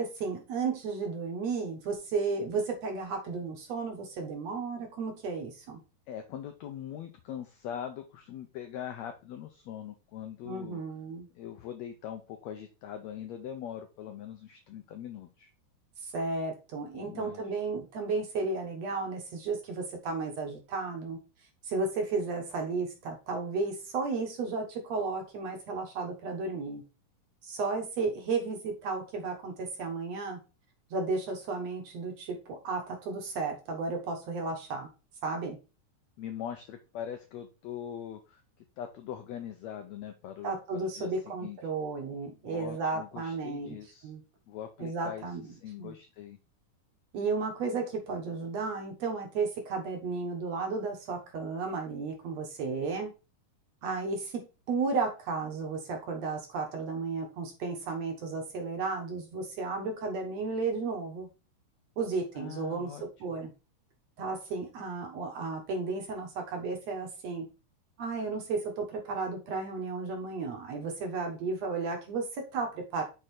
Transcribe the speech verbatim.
Assim, antes de dormir, você você pega rápido no sono, você demora, como que é isso? É, quando eu estou muito cansado, eu costumo pegar rápido no sono. Quando Uhum. eu vou deitar um pouco agitado ainda, eu demoro pelo menos uns trinta minutos. Certo. Ou Então mais. também também seria legal nesses dias que você está mais agitado, se você fizer essa lista, talvez só isso já te coloque mais relaxado para dormir. Só esse revisitar o que vai acontecer amanhã, já deixa a sua mente do tipo: "Ah, tá tudo certo, agora eu posso relaxar", sabe? Me mostra que parece que eu tô que tá tudo organizado, né, para o Tá para tudo o dia sob seguinte. controle. Ótimo, gostei Exatamente. disso. Vou aplicar isso sim, Exatamente. gostei. E uma coisa que pode ajudar, então, é ter esse caderninho do lado da sua cama, ali, com você. Aí, se por acaso você acordar às quatro da manhã com os pensamentos acelerados, você abre o caderninho e lê de novo os itens, ou Ah, vamos ótimo. supor, tá assim, a o a pendência na sua cabeça é assim: "Ai, eu não sei se eu estou preparado para a reunião de amanhã". Aí você vai abrir e vai olhar que você tá preparado,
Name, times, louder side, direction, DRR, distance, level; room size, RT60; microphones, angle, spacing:
voice 1, 0.0-5.8 10.4-11.3 16.0-21.2 21.6-26.8 27.4-30.4 30.9-34.9 35.2-35.6 40.4-43.8 44.0-44.2 44.8-45.5 45.8-46.0 47.1-53.1 53.8-61.3 62.0-63.5 64.2-67.5 68.0-73.0, right 4 dB, 60° right, 3 dB, 2.1 m, -33 dB
voice 2, 6.1-10.8 11.3-15.5 16.9-17.4 36.2-38.4 38.8-41.6 42.4-44.1 44.5-46.4 62.3-63.0, left 9 dB, 80° left, 6 dB, 1.5 m, -42 dB
6.4 x 4.4 x 4.2 m, 0.29 s
omnidirectional pair, 3.8 m